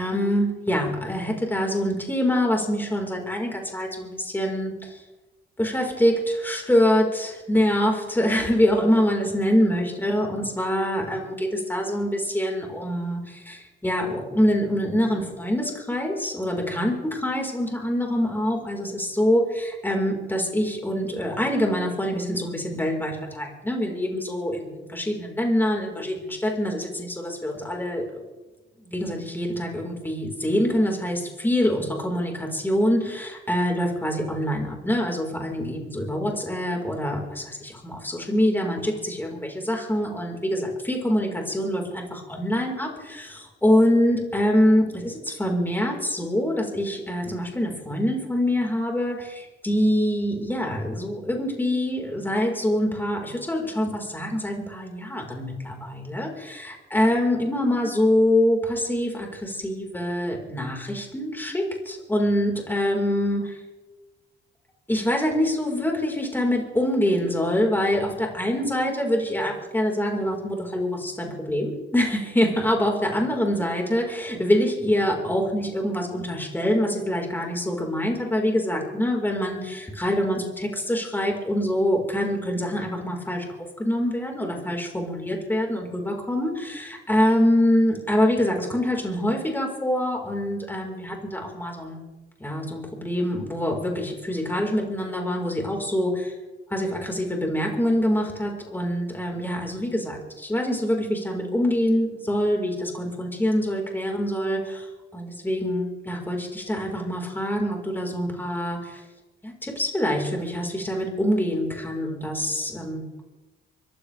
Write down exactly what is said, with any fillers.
Ähm, ja, äh, hätte da so ein Thema, was mich schon seit einiger Zeit so ein bisschen beschäftigt, stört, nervt, wie auch immer man es nennen möchte. Und zwar, ähm, geht es da so ein bisschen um ja, um den um den inneren Freundeskreis oder Bekanntenkreis unter anderem auch. Also, es ist so, ähm, dass ich und, äh, einige meiner Freunde, wir sind so ein bisschen weltweit verteilt, ne? Wir leben so in verschiedenen Ländern, in verschiedenen Städten. Das ist jetzt nicht so, dass wir uns alle gegenseitig jeden Tag irgendwie sehen können. Das heißt, viel unserer Kommunikation äh, läuft quasi online ab. Ne? Also vor allen Dingen eben so über WhatsApp oder was weiß ich auch mal auf Social Media. Man schickt sich irgendwelche Sachen und wie gesagt, viel Kommunikation läuft einfach online ab. Und ähm, es ist jetzt vermehrt so, dass ich äh, zum Beispiel eine Freundin von mir habe, die ja so irgendwie seit so ein paar, ich würde schon fast sagen, seit ein paar Jahren mittlerweile, ähm, immer mal so passiv-aggressive Nachrichten schickt. Und ähm, ich weiß halt nicht so wirklich, wie ich damit umgehen soll, weil auf der einen Seite würde ich ihr einfach gerne sagen, so nach dem Motto, hallo, was ist dein Problem? Ja, aber auf der anderen Seite will ich ihr auch nicht irgendwas unterstellen, was sie vielleicht gar nicht so gemeint hat, weil wie gesagt, ne, wenn man, gerade wenn man so Texte schreibt und so, kann, können Sachen einfach mal falsch aufgenommen werden oder falsch formuliert werden und rüberkommen. Ähm, aber wie gesagt, es kommt halt schon häufiger vor und ähm, wir hatten da auch mal so ein ja, so ein Problem, wo wir wirklich physikalisch miteinander waren, wo sie auch so passiv-aggressive Bemerkungen gemacht hat. Und ähm, ja, also wie gesagt, ich weiß nicht so wirklich, wie ich damit umgehen soll, wie ich das konfrontieren soll, klären soll. Und deswegen ja, wollte ich dich da einfach mal fragen, ob du da so ein paar ja, Tipps vielleicht für mich hast, wie ich damit umgehen kann. Und das ähm,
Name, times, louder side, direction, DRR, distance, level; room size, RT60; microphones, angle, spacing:
voice 1, 0.0-5.0 5.6-28.0 28.8-63.6 64.9-92.0 92.4-96.3 96.7-104.9 105.1-109.0 109.4-113.3, equal, 10° left, 1 dB, 4.6 m, -25 dB
25.0 x 14.5 x 3.5 m, 1.1 s
cardioid pair, 90°, 20 cm